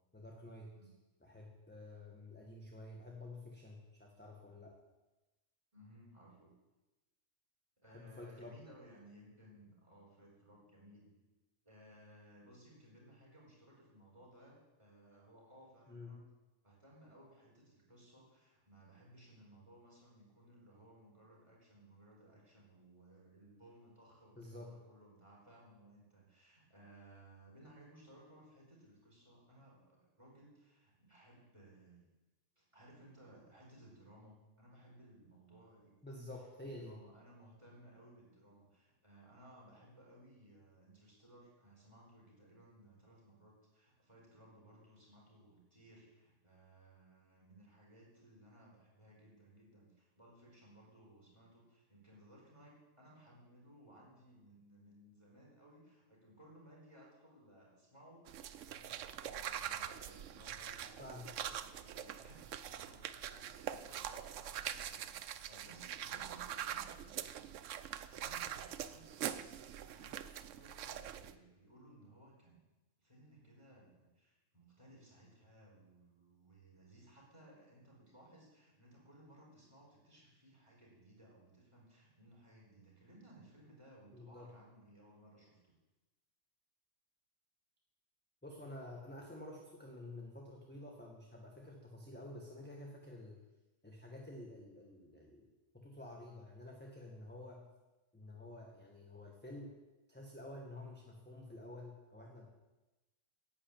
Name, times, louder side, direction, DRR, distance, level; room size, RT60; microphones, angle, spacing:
voice 1, 0.1-0.7 1.2-4.7 7.9-8.5 15.9-16.2 24.4-24.7 36.0-36.9 61.0-61.3 84.1-84.5 88.4-93.4 93.8-95.5 95.7-97.6 98.1-99.8 100.1-102.5, left 1 dB, 5° left, -1 dB, 1.6 m, -50 dB
voice 2, 5.7-6.5 7.8-11.1 11.6-16.3 16.6-32.1 32.6-36.3 36.6-58.3 58.7-67.2 68.1-72.6 73.0-85.7, right 1 dB, 20° right, -3 dB, 4.6 m, -61 dB
sound 1, 58.3-71.3, right 10 dB, 70° right, 1.0 m, -44 dB
11.0 x 8.9 x 8.8 m, 1.1 s
omnidirectional pair, 1.4 m